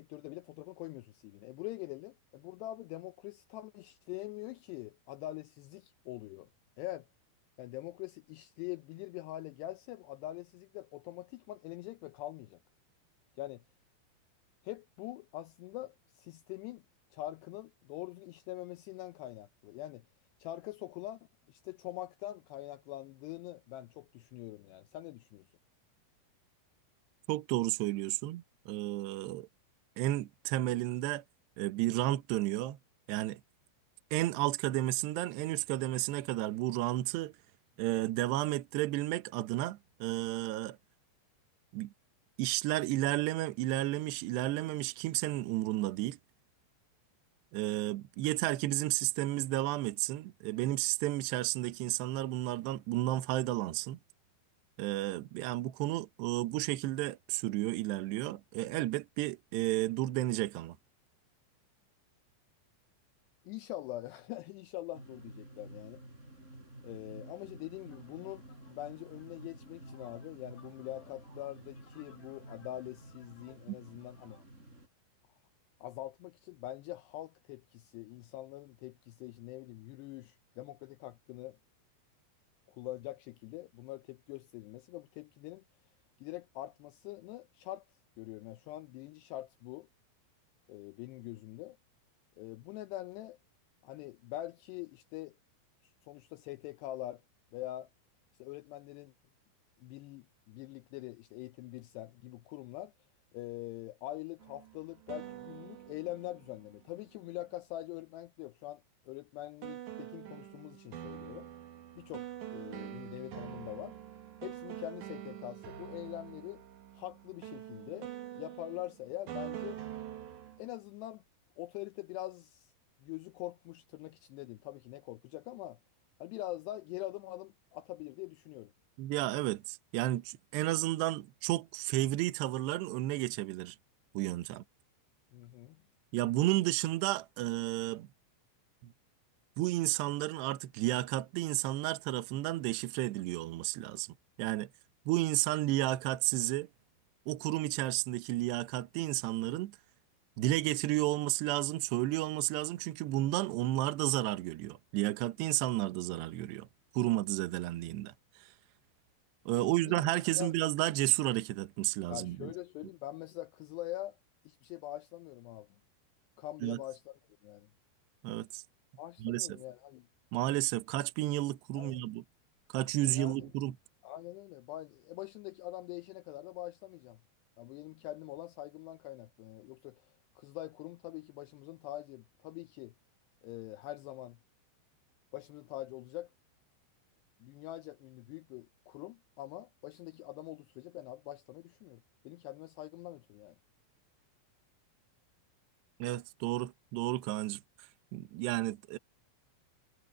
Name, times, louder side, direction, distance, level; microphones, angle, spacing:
voice 1, 0.0-6.5 6.8-7.1 7.6-12.6 13.4-13.6 14.6-16.8 17.1-20.1 20.4-21.2 21.5-25.5 63.5-66.0 66.8-74.4 75.8-81.6 82.7-85.6 86.2-87.8 88.2-89.9 90.7-91.8 92.4-93.4 93.8-95.4 96.1-97.2 97.5-97.9 98.4-99.1 99.8-102.9 103.3-111.5 112.0-114.0 114.4-116.6 116.9-119.8 120.6-121.2 121.6-122.7 123.0-125.8 126.2-128.7 135.3-135.8 159.6-160.1 160.4-160.5 162.1-164.2 164.5-165.7 166.4-167.7 169.0-170.1 171.8-172.0 173.0-173.5 174.0-177.2 177.6-182.9 183.4-184.4 185.3-186.3 187.4-193.6, left 16 dB, 80° left, 2.5 m, -44 dB
voice 2, 27.3-29.5 30.0-31.2 31.6-32.8 33.1-33.4 34.1-37.3 37.8-40.8 41.7-41.9 42.4-46.2 47.5-54.0 54.8-60.8 129.0-133.8 134.1-134.6 136.1-138.1 139.6-144.1 144.4-144.7 145.1-146.7 147.3-149.8 150.4-156.7 156.9-158.1 158.4-158.5 159.5-162.5 166.6-166.8 168.2-168.6 169.2-169.6 170.3-172.2 172.7-173.7 196.0-197.6 198.1-199.0, right 16 dB, 75° right, 2.9 m, -32 dB
sound 1, 64.9-74.9, right 1 dB, 15° right, 7.9 m, -52 dB
sound 2, 67.9-74.4, left 5 dB, 45° left, 7.5 m, -64 dB
sound 3, 104.4-107.3 109.6-120.7, right 11 dB, 55° right, 2.3 m, -45 dB
omnidirectional pair, 5.4 m